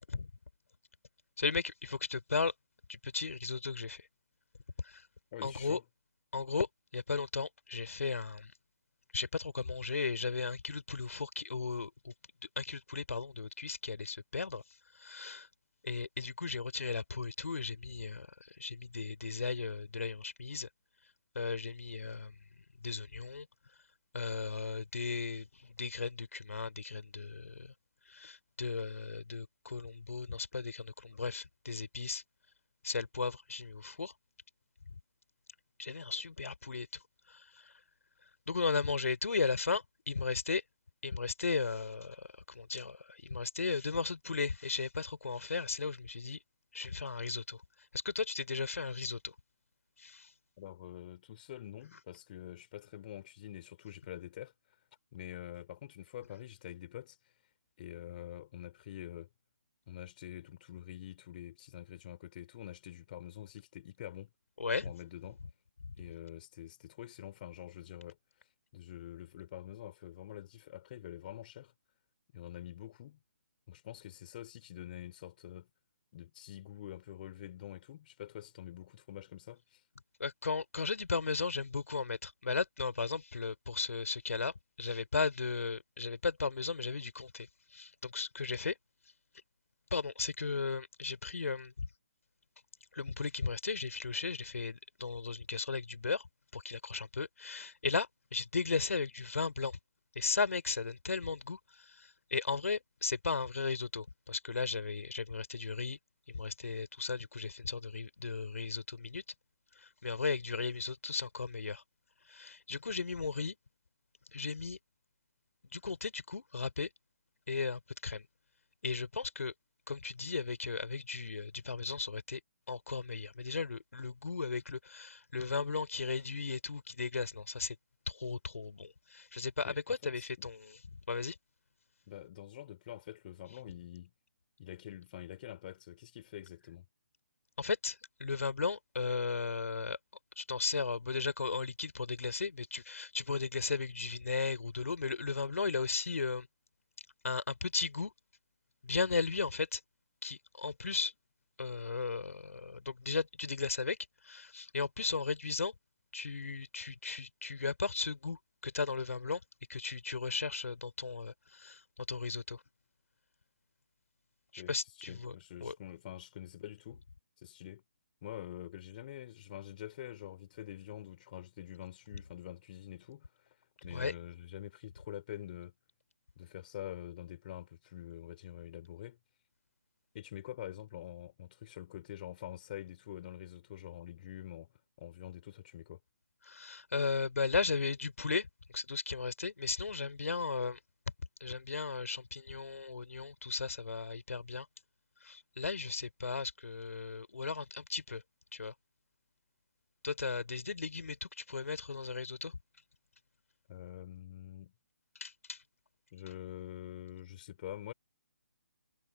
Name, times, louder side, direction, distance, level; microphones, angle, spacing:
voice 1, 1.4-2.5 2.9-4.1 4.8-5.1 5.4-5.8 6.3-8.5 9.1-12.1 12.6-14.6 14.9-15.5 15.8-20.7 21.3-22.4 22.8-23.5 24.1-27.7 28.1-32.2 32.8-34.1 34.9-35.0 35.8-37.0 37.3-37.7 38.5-40.6 41.0-46.4 46.7-47.6 47.9-49.3 50.0-50.3 64.6-64.9 65.8-65.9 80.2-88.8 89.9-91.9 92.9-96.3 96.5-99.8 100.1-106.0 106.3-109.2 109.8-111.8 112.3-113.5 114.3-114.8 115.7-116.9 117.5-118.2 118.8-119.5 119.9-122.4 122.7-127.8 128.1-131.4 137.6-140.0 140.4-146.5 147.2-148.1 148.8-149.8 150.2-151.1 151.6-154.0 154.2-155.7 156.1-159.4 159.7-162.6 164.5-165.3 165.6-165.8 173.9-174.1 186.4-190.8 191.4-194.7 195.2-198.2 198.5-198.7 200.0-202.6 205.2-205.6, left 4 dB, 65° left, 4.3 m, -36 dB
voice 2, 5.3-5.8 50.6-54.5 55.1-57.2 57.8-59.3 59.9-64.3 64.8-65.4 66.0-68.2 68.7-71.7 72.3-73.2 73.7-75.7 76.1-79.8 129.6-130.3 132.1-134.1 134.6-136.8 164.6-164.7 165.1-167.0 167.4-167.8 168.2-175.7 176.4-179.2 180.1-184.7 185.0-186.0 203.7-204.7 206.1-207.9, left 12 dB, 35° left, 3.6 m, -46 dB
figure-of-eight pair, 140°, 8 cm